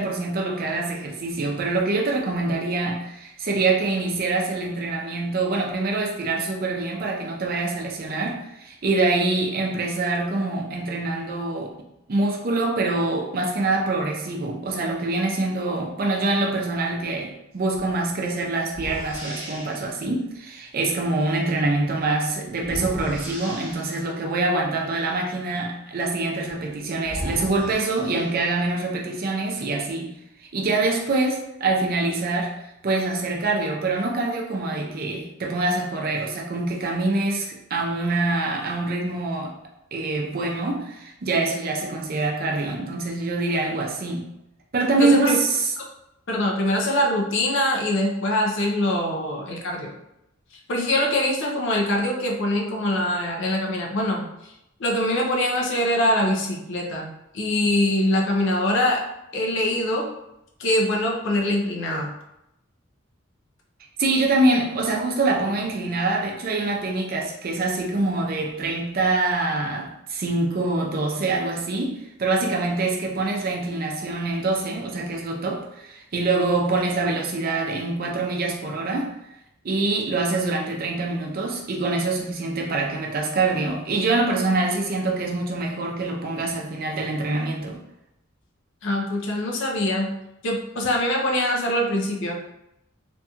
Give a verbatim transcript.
por ciento lo que hagas ejercicio, pero lo que yo te recomendaría sería que iniciaras el entrenamiento, bueno, primero estirar súper bien para que no te vayas a lesionar y de ahí empezar como entrenando músculo, pero más que nada progresivo, o sea, lo que viene siendo, bueno, yo en lo personal que busco más crecer las piernas o las pompas o así, es como un entrenamiento más de peso progresivo, entonces lo que voy aguantando de la máquina, las siguientes repeticiones le subo el peso y aunque haga menos repeticiones y así, y ya después al finalizar puedes hacer cardio, pero no cardio como de que te pongas a correr, o sea, como que camines a, una, a un ritmo eh, bueno, ya eso ya se considera cardio, entonces yo diría algo así. Pero también pues, perdón, primero hacer la rutina y después hacerlo el cardio. Porque yo lo que he visto es como el cardio que ponen como la, en la caminadora. Bueno, lo que a mí me ponían a hacer era la bicicleta. Y la caminadora he leído que es bueno ponerla inclinada. Sí, yo también, o sea, justo la pongo inclinada, de hecho hay una técnica que es así como de treinta, cinco, doce, algo así, pero básicamente es que pones la inclinación en doce, o sea que es lo top, y luego pones la velocidad en cuatro millas por hora, y lo haces durante treinta minutos y con eso es suficiente para que metas cardio. Y yo en lo personal sí siento que es mucho mejor que lo pongas al final del entrenamiento. Ah, pucha, no sabía. Yo, o sea, a mí me ponían a hacerlo al principio.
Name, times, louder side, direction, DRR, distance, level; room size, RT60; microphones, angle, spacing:
voice 1, 0.0-11.7 12.1-30.1 30.5-32.5 32.8-39.5 39.9-44.3 44.7-45.7 64.0-79.1 79.6-87.8, right 2 dB, 45° right, 1 dB, 0.5 m, -25 dB
sound 1, 17.8-17.9 18.7-19.9 22.6-24.2 26.5-26.6 27.0-28.6, equal, 10° right, 0.8 m, -36 dB
voice 2, 45.0-45.4 46.3-50.0 50.7-54.5 54.8-57.1 57.3-59.0 59.3-60.1 60.6-62.1 88.8-90.1 90.4-92.4, left 1 dB, 65° left, 0 dB, 0.6 m, -23 dB
2.8 x 2.6 x 2.3 m, 0.84 s
head